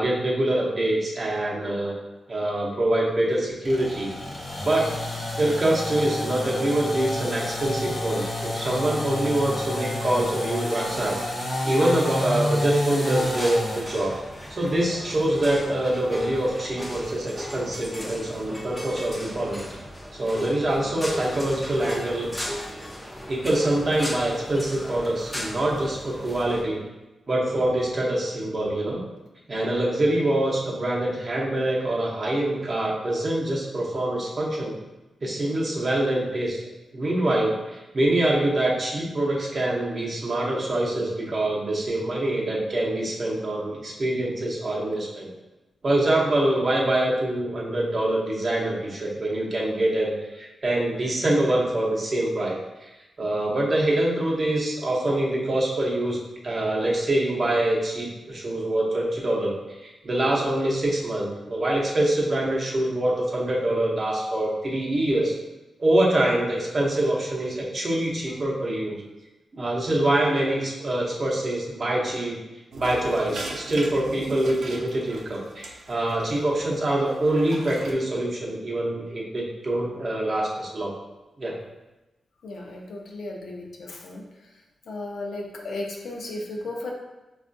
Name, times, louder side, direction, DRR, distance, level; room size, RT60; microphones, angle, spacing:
voice 1, 0.0-2.0 2.3-4.1 4.6-4.9 5.4-11.2 11.6-14.2 14.5-19.6 20.1-22.3 23.3-26.8 27.3-29.0 29.5-34.7 35.2-36.6 36.9-45.3 45.8-52.6 53.2-56.2 56.4-59.5 59.8-65.3 65.8-69.0 69.5-72.4 72.8-80.9 81.4-81.6, right 1 dB, 35° right, -3 dB, 0.7 m, -25 dB
sound 1, 3.6-13.9, left 1 dB, 35° left, 0.8 m, -30 dB
sound 2, 12.9-26.6, equal, 10° left, 0.4 m, -37 dB
sound 3, 72.7-77.9, right 2 dB, 85° right, 0.5 m, -40 dB
voice 2, 82.4-84.2 84.9-86.9, left 2 dB, 70° left, 0 dB, 0.6 m, -35 dB
5.3 x 2.3 x 2.5 m, 1.0 s
wide cardioid pair, 170°, 0 cm